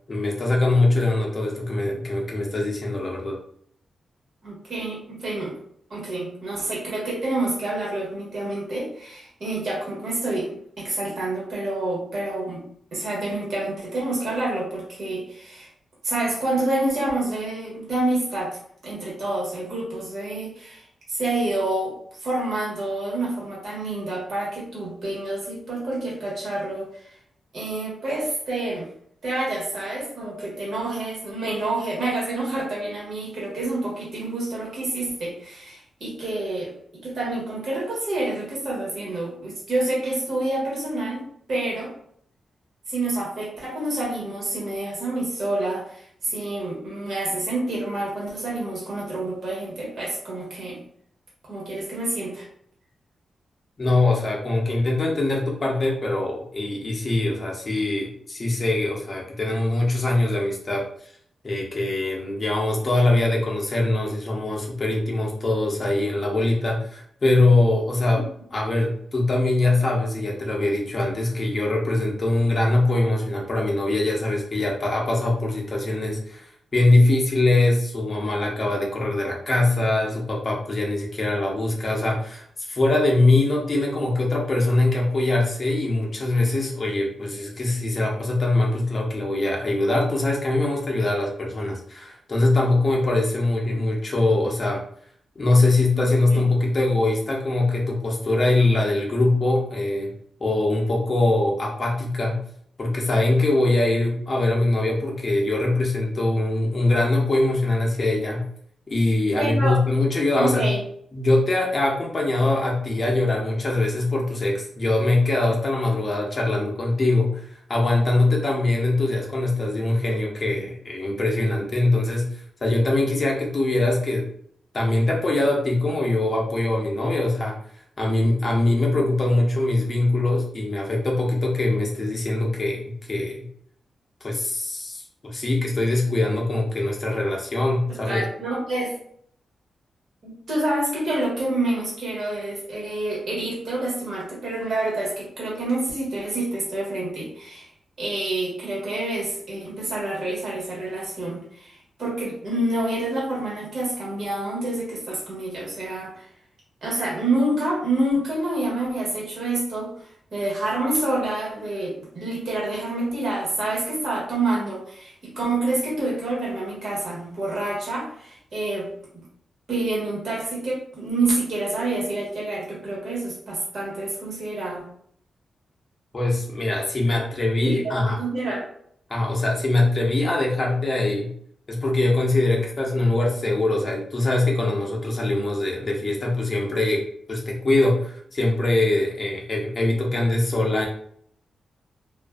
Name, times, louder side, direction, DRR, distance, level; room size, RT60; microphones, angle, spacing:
voice 1, 0.1-3.4 53.8-60.9 61.4-94.8 95.4-100.1 100.4-102.4 102.8-108.5 108.9-110.7 111.1-124.3 124.7-127.6 128.0-133.5 134.2-138.2 176.1-178.2 179.1-181.3 181.7-190.9, left 2 dB, 45° left, -1 dB, 0.7 m, -22 dB
voice 2, 4.4-5.6 5.9-10.5 10.8-12.6 12.9-15.7 16.0-18.6 18.8-20.8 21.1-27.1 27.5-28.9 29.2-41.9 42.9-50.8 51.4-52.5 68.1-68.2 95.9-96.5 109.4-109.7 110.4-110.8 138.0-139.0 140.2-147.7 148.0-156.3 156.8-169.2 169.7-174.8 177.6-178.6, right 2 dB, 65° right, -4 dB, 1.2 m, -28 dB
2.4 x 2.2 x 2.3 m, 0.64 s
supercardioid pair, 45°, 0 cm